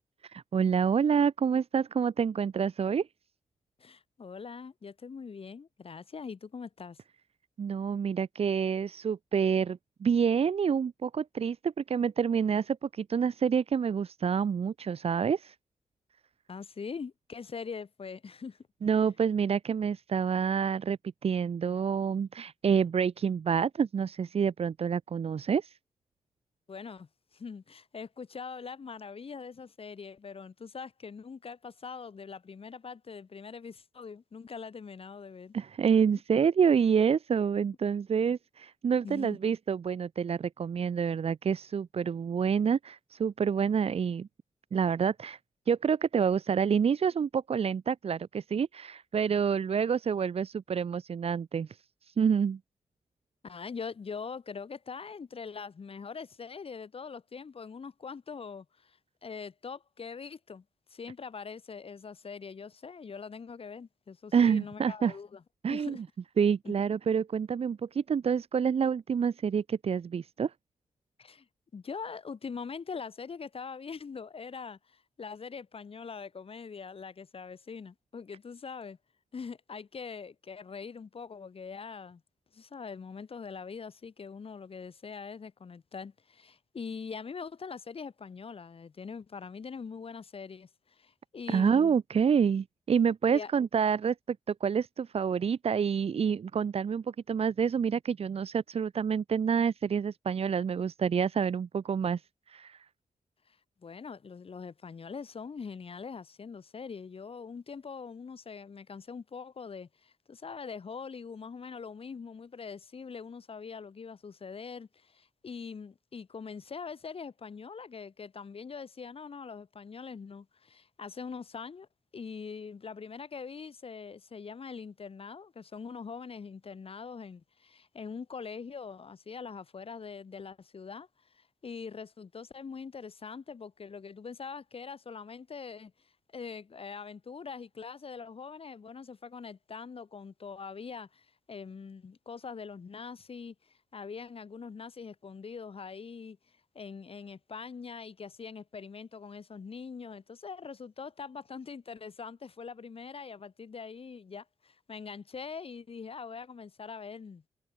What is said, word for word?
Hola, hola, ¿cómo estás? ¿Cómo te encuentras hoy? Hola, yo estoy muy bien, gracias. ¿Y tú cómo estás? No, mira que súper bien y un poco triste porque me terminé hace poquito una serie que me gustaba mucho, ¿sabes? Ah, sí, ¿qué serie fue? No, pues mira que me estaba repitiendo eh, Breaking Bad, no sé si de pronto la conoces. Bueno, he escuchado hablar maravillas de esa serie, pero tú sabes que nunca he pasado de la primera parte del primer episodio, nunca la he terminado de ver. ¿En serio? ¿Y eso? Entonces, ¿no te la has visto? Bueno, te la recomiendo, de verdad que es súper buena, súper buena y la verdad, yo creo que te va a gustar. Al inicio es un poco lenta, claro que sí, pero luego se vuelve súper emocionante. Ah, yo, yo creo que está entre las mejores series de todos los tiempos, en unos cuantos eh, top que he visto. Siempre aparece esa serie, yo sé, yo la tengo que ver, eso sí, no me cabe duda. Sí, claro, pero cuéntame un poquito, entonces, ¿cuál es la última serie que te has visto? Yo últimamente la serie que estaba viendo era la serie española de comedia, La que se avecina, porque tú sabes, hay que, que reír un poco porque ya, tú sabes, momentos de la vida así que uno lo que desea es desconectar. Y a mí me gustan las series españolas, eh, tienen, para mí tienen muy buenas series. Y, Ah, mm, ok. ¿Y me y puedes a- contar respecto a cuál es tu favorita y, y contarme un poquito más de eso? Mira que yo no sé absolutamente nada de series españolas, me gustaría saber un poco más. bueno, los, los españoles son geniales haciendo series. Yo un tiempo uno se me cansé un poco de, tú sabes, de Hollywood, más o menos lo mismo, muy predecible, uno sabía lo que iba a suceder. Y, y comencé a ver series españolas que, que también yo decía, no, no, los españoles no. Hace unos años, y la primera que vi se, se llama El Internado, que son unos jóvenes internados en, en un colegio así a las afueras de de la ciudad. Y resultó ser muy interesante porque lo que tú pensabas que era solamente eh, eh, aventuras y clases de los jóvenes, bueno, se fue conectando con todavía em, cosas de los nazis, habían algunos nazis escondidos ahí en, en España y que hacían experimentos con esos niños, entonces resultó estar bastante interesante, fue la primera y a partir de ahí ya me enganché y dije, ah, voy a comenzar a ver.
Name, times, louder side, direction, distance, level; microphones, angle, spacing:
voice 1, 0.2-3.1 7.6-15.5 18.8-25.8 35.5-44.3 44.7-45.4 45.7-52.6 64.3-65.1 65.6-66.0 66.4-70.5 91.5-102.8, right 7 dB, 60° right, 1.2 m, -28 dB
voice 2, 3.8-7.0 16.5-18.6 26.7-35.5 39.0-39.4 53.4-60.6 60.9-65.4 65.7-66.0 66.6-66.7 71.2-71.5 71.7-79.0 79.3-82.2 82.5-92.0 93.3-93.5 103.5-121.9 122.1-131.1 131.3-135.9 136.3-146.4 146.7-157.4, left 5 dB, 55° left, 6.4 m, -43 dB
cardioid pair, 55°, 12 cm